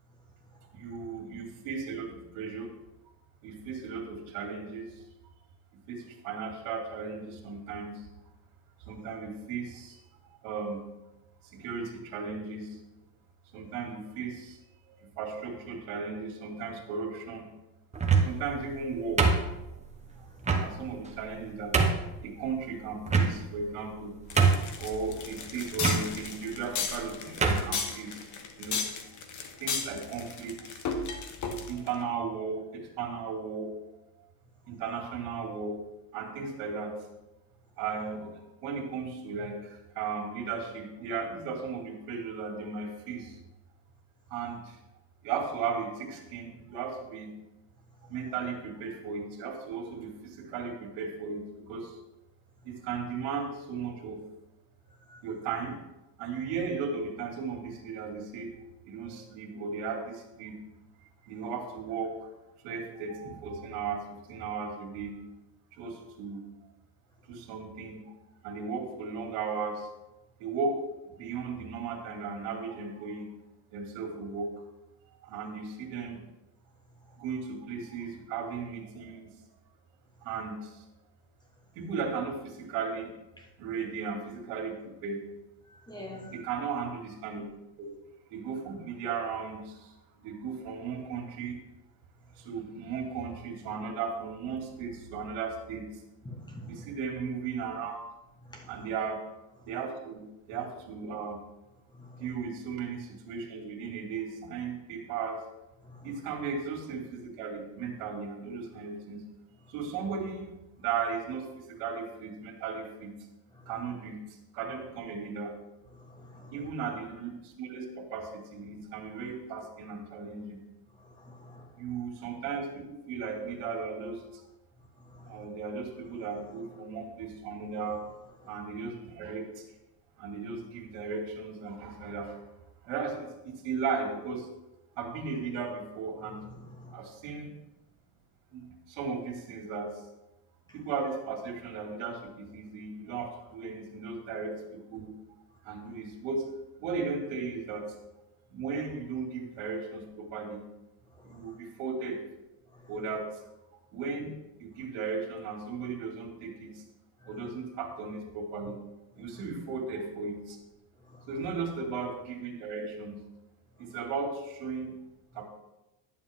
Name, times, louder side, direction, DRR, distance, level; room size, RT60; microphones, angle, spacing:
voice 1, 0.7-2.7 3.4-5.0 5.9-8.1 8.8-10.0 10.4-10.9 11.4-12.8 13.5-14.6 14.9-17.5 18.2-19.3 20.6-21.8 22.2-24.2 24.8-28.3 28.6-28.8 29.6-30.8 31.7-33.7 34.7-35.8 36.1-37.0 37.8-43.4 44.3-44.8 45.2-47.3 48.1-52.0 52.6-54.2 55.2-55.8 56.2-58.5 58.8-60.5 61.3-62.3 62.6-65.2 65.7-66.4 67.3-68.0 68.4-69.9 70.4-73.3 73.7-74.5 75.2-76.2 77.2-79.3 80.2-80.8 81.7-83.1 83.6-85.2 86.2-87.5 87.8-87.9 88.3-91.6 92.4-95.8 96.7-98.0 98.7-99.2 99.7-100.2 100.5-101.4 102.2-105.4 106.0-109.2 109.7-110.5 110.8-113.1 113.7-114.2 114.5-115.5 116.5-120.6 121.8-124.4 125.3-128.0 128.4-129.6 130.2-132.4 132.8-134.5 134.9-136.4 136.9-137.5 138.5-140.0 140.7-145.1 145.6-146.5 146.8-147.8 148.5-150.6 151.2-152.2 152.9-153.2 153.9-154.3 154.6-156.8 157.2-158.8 159.2-160.6 161.3-163.2 163.8-164.9 165.3-165.4, right 5 dB, 75° right, 1 dB, 2.7 m, -36 dB
sound 1, 17.9-18.5 19.2-19.9 20.4-20.7 21.3-21.4 21.7-22.1 23.1-23.6 24.0-24.1 24.4-24.8 25.8-26.0 26.9-27.0 27.4-27.7, right 5 dB, 15° right, 1.0 m, -23 dB
sound 2, 24.3-32.0, left 5 dB, 35° left, 1.1 m, -35 dB
voice 2, 85.7-86.3 96.2-96.8 98.5-98.7 102.0-102.2 105.8-106.1 116.1-116.5 121.2-121.7 125.1-125.4 136.8-137.0, left 1 dB, 10° left, 2 dB, 1.4 m, -46 dB
11.0 x 7.3 x 3.6 m, 0.99 s
cardioid pair, 140°, 49 cm